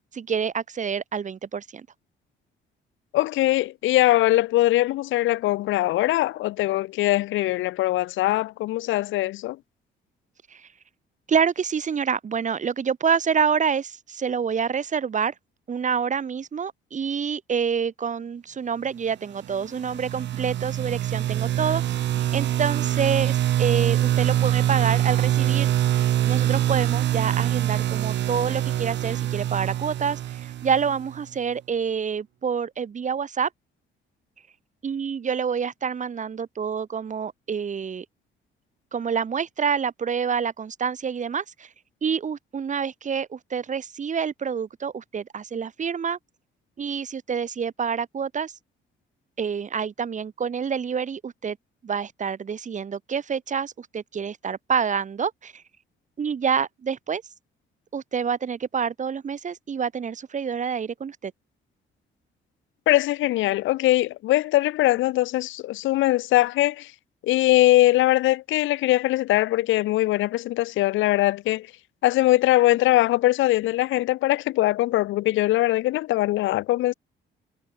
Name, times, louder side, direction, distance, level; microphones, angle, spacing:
voice 1, 0.1-1.9 10.5-10.6 11.3-15.3 15.7-22.0 22.3-25.7 26.3-33.5 34.8-38.0 38.9-41.7 42.0-46.2 46.8-48.5 49.4-51.6 51.8-55.6 56.2-57.2 57.9-61.3, right 6 dB, 40° right, 1.0 m, -27 dB
voice 2, 3.1-9.6 62.9-66.9 67.2-71.7 72.0-76.9, left 16 dB, 80° left, 0.5 m, -21 dB
sound 1, 19.4-31.2, right 12 dB, 65° right, 0.8 m, -24 dB
cardioid pair, 90°, 20 cm